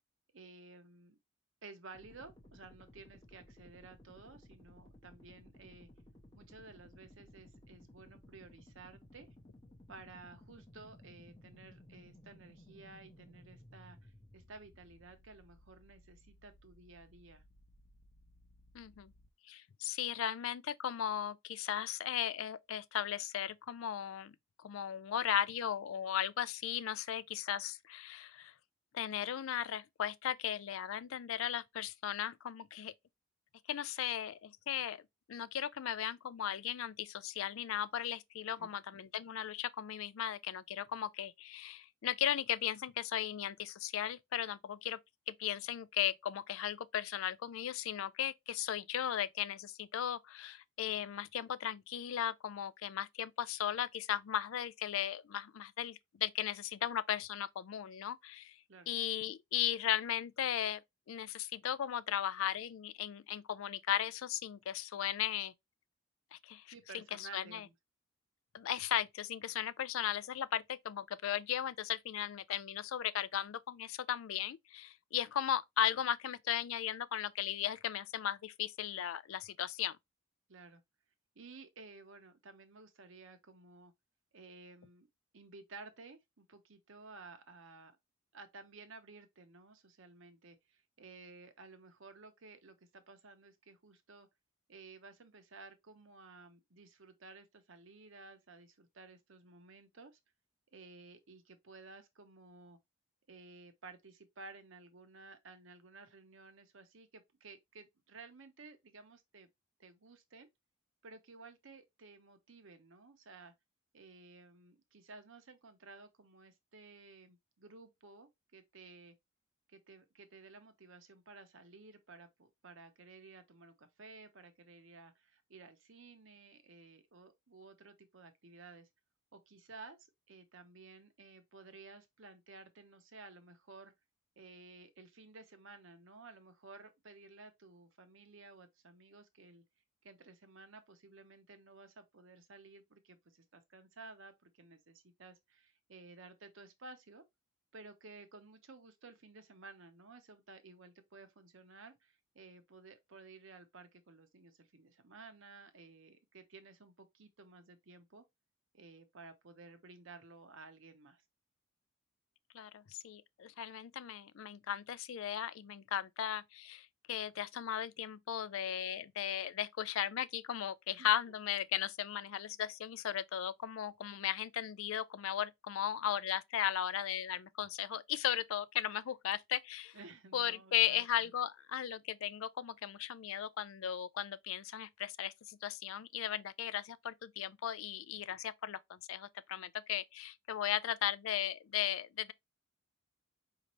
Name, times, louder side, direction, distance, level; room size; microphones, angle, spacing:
voice 1, 0.3-1.2 1.6-5.9 6.3-9.3 9.9-17.4 38.4-38.7 58.7-58.9 66.7-67.7 80.5-80.8 81.4-83.9 84.3-85.1 85.3-88.0 88.3-94.3 94.7-100.2 100.7-102.8 103.3-109.5 109.8-110.5 111.0-113.5 113.9-119.1 119.7-128.9 129.3-130.0 130.3-133.9 134.4-139.6 140.0-147.2 147.7-158.2 158.7-161.2 171.0-171.1 179.9-181.3, right 3 dB, 70° right, 0.8 m, -55 dB
sound 1, 1.9-19.3, left 1 dB, 20° left, 0.6 m, -59 dB
voice 2, 18.7-19.1 19.5-24.3 24.6-28.5 28.9-32.9 33.7-35.0 35.3-45.0 45.3-58.5 58.9-60.8 61.1-65.5 66.3-66.7 67.2-67.7 68.5-80.0 162.5-179.9 180.3-192.3, left 10 dB, 75° left, 0.3 m, -36 dB
5.1 x 2.8 x 3.0 m
head